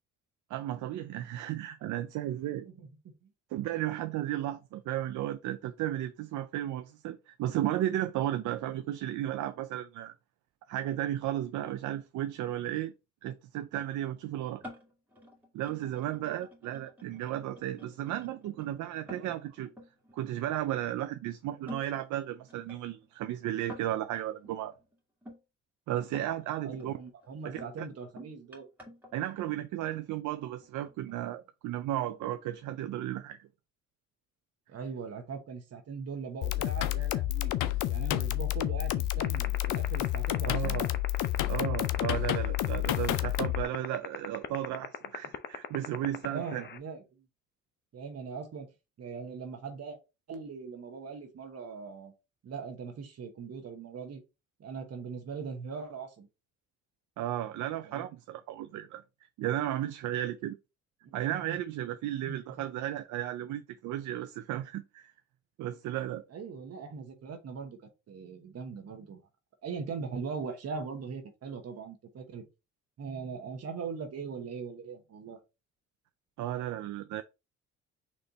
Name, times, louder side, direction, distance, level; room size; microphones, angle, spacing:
voice 1, 0.5-2.7 3.5-10.1 10.7-12.9 13.2-14.6 15.5-19.7 20.1-24.7 25.9-27.0 27.4-27.9 29.1-33.4 40.5-40.9 41.5-46.6 57.2-59.0 59.4-60.6 61.1-65.1 65.6-66.2 76.4-77.2, right 13 dB, 80° right, 0.5 m, -34 dB
voice 2, 2.6-3.3 19.1-19.3 26.6-28.7 34.7-37.5 37.9-40.9 46.3-47.2 47.9-48.7 49.0-50.0 50.3-52.1 52.4-54.2 54.6-56.3 57.8-58.0 61.0-61.6 62.2-62.4 66.3-67.8 68.1-69.2 69.6-72.4 73.0-75.4, right 5 dB, 55° right, 1.2 m, -40 dB
sound 1, 13.7-21.0 21.5-25.4 25.9-26.5 26.8-29.9 30.6-31.1, left 1 dB, 5° right, 1.9 m, -51 dB
sound 2, 36.4-43.6, left 15 dB, 85° left, 0.5 m, -30 dB
sound 3, 39.2-46.8, left 9 dB, 35° left, 0.5 m, -35 dB
4.2 x 3.2 x 3.8 m
cardioid pair, 90°, 30 cm